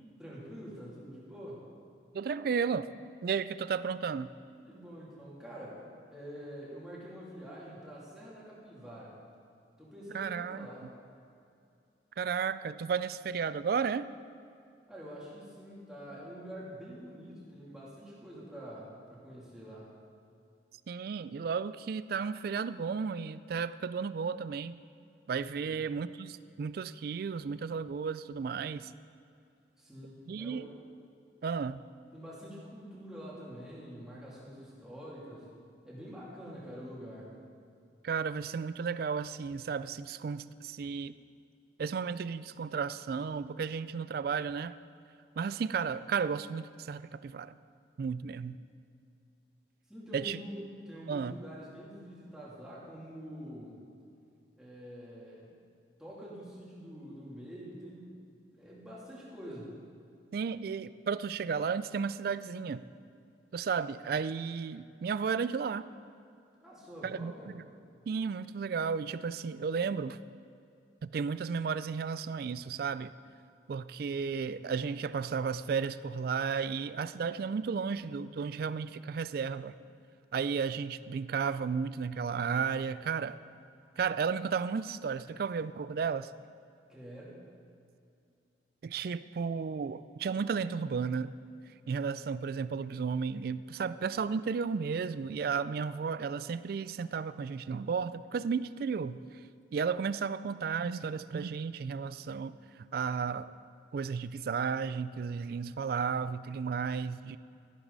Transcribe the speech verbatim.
Tranquilo, tá tudo de boa? Tô tranquilo. E aí, o que tu tá aprontando? De boa, então. Cara, é, eu marquei uma viagem pra Serra da Capivara. Tô pensando em ir pra Caraca, lá. caraca, tu vai nesse feriado agora, é? Cara, eu acho que sim, tá? É um lugar bem bonito, tem bastante coisa pra, pra conhecer lá. Sim, e logo que tá um feriado bom e tá a época do ano boa também. Vai ver muitos, muitos rios, muitas lagoas e tudo mais. Sim, é E, um, ah, tem bastante cultura lá também, marcações históricas. É bem bacana, cara, o lugar. cara, vai ser muito legal assim, sabe? Se, descon se esse momento de descontração, porque a gente no trabalho, né? Mas assim, cara, cara, eu gosto muito de Serra da Capivara. Muito mesmo. Sim, tem, É tipo. algum, tem alguns Ah, lugares bem visitados lá, como é, Toca do Sítio do, do Meio, tem é, bastante coisa. sim, e para tu chegar lá, antes tem uma cidadezinha. Tu sabe? Aí minha avó era de lá. Ah, sua Cara, avó, muito cara? legal. Sim, muito legal. E tipo assim, eu lembro, eu tenho muitas memórias em relação a isso, sabe? Porque a gente já passava as férias por lá e a cidade não é muito longe do, de onde realmente fica a reserva. Aí a gente brincava muito naquela área. Cara, cara, ela me contava muitas histórias. Tu quer ouvir um pouco delas? Quero. Tipo, tinha muita lenda urbana em relação, por exemplo, ao lobisomem, e, sabe, pessoal do interior mesmo. E a minha avó, ela sempre sentava com a gente na porta, coisa bem de interior. E ela começava a contar histórias pra gente em relação a coisas de visagem que os vizinhos falavam e tudo mais, de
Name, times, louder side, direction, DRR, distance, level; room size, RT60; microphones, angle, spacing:
voice 1, 0.2-1.7 4.6-5.8 6.1-9.1 9.8-10.9 14.9-19.9 25.6-25.8 29.8-30.7 32.1-35.5 35.8-37.3 49.9-53.8 54.6-55.5 56.0-58.0 58.5-59.7 66.6-67.6 86.9-87.4, equal, 5° right, -7 dB, 2.8 m, -46 dB
voice 2, 2.1-2.9 3.2-4.3 10.1-10.7 12.2-14.1 20.9-24.8 25.3-28.9 30.3-30.7 31.4-31.8 38.0-41.1 41.8-44.7 45.4-47.5 48.0-48.6 50.1-50.4 51.1-51.3 60.3-62.8 63.5-65.8 67.0-67.6 68.1-70.2 71.0-73.1 73.7-79.7 80.3-83.4 84.0-86.3 88.8-91.3 91.9-99.2 99.7-102.6 102.9-103.5 103.9-107.4, right 6 dB, 55° right, 15 dB, 0.3 m, -33 dB
13.5 x 11.0 x 4.0 m, 2.5 s
head